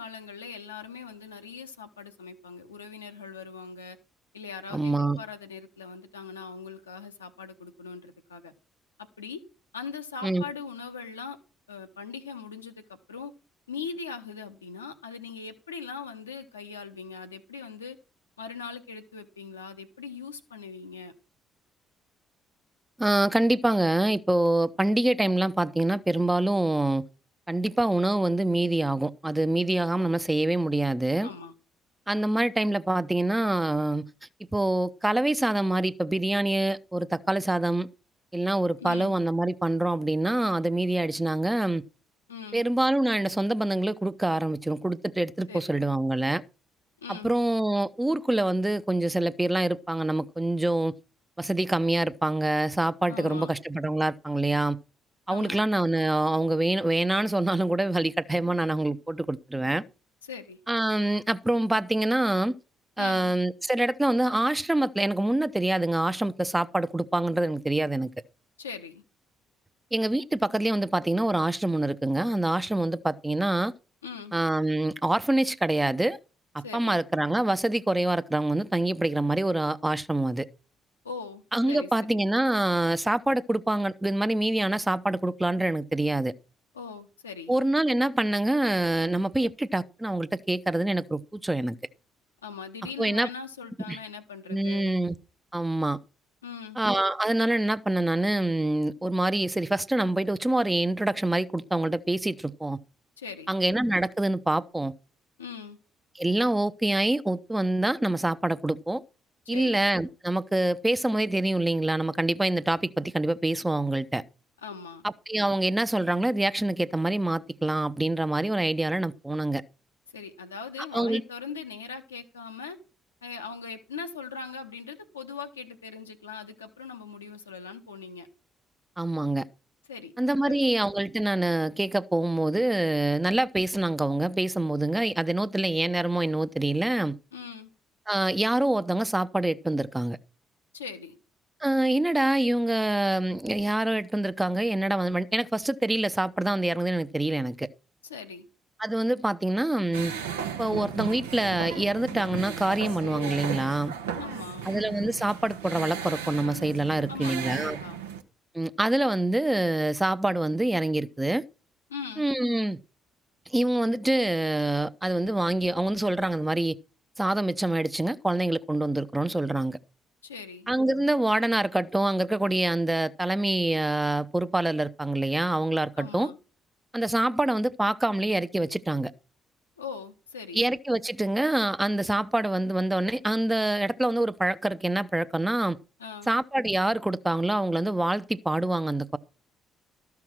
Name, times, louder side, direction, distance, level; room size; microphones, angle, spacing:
voice 1, 0.0-4.0 4.3-8.5 9.0-9.4 9.7-11.4 11.7-13.3 13.7-18.0 18.4-21.1 31.2-31.5 38.8-39.1 42.3-42.6 45.5-45.6 47.0-47.3 53.1-53.5 55.3-55.7 60.2-60.6 63.0-63.3 68.6-69.0 74.0-74.3 76.6-77.0 81.0-82.2 86.7-87.5 92.4-94.9 96.4-96.8 103.2-103.5 105.4-105.8 109.5-109.8 114.6-115.0 120.1-122.8 123.2-128.3 129.9-130.1 130.4-130.7 137.3-137.7 140.7-141.1 148.0-148.5 154.2-154.7 157.1-158.0 161.9-162.3 170.2-170.7 176.0-176.4 179.8-180.6 186.0-186.3, left 5 dB, 85° left, 0.8 m, -40 dB
voice 2, 4.7-5.2 10.2-10.4 23.0-27.0 27.5-31.3 32.1-34.0 34.5-37.9 38.3-41.8 42.5-46.4 47.1-50.9 51.4-54.8 55.3-59.8 60.7-62.6 63.0-68.1 69.9-73.7 74.3-76.2 76.5-80.5 81.5-86.3 87.5-91.8 93.0-93.3 93.9-94.0 94.5-95.2 95.5-96.0 96.8-102.8 103.5-104.9 106.2-109.0 109.5-114.2 115.0-119.6 120.9-121.2 129.0-129.5 130.2-137.1 138.1-140.2 141.6-147.7 148.8-150.1 150.6-153.9 154.7-157.8 158.5-161.4 162.2-162.8 163.5-166.8 167.2-169.8 170.7-176.3 176.9-179.1 180.5-185.8 186.3-189.2, right 1 dB, 15° right, 0.7 m, -26 dB
sound 1, 149.9-158.2, right 8 dB, 80° right, 0.8 m, -35 dB
13.0 x 5.9 x 6.0 m
figure-of-eight pair, 45°, 0 cm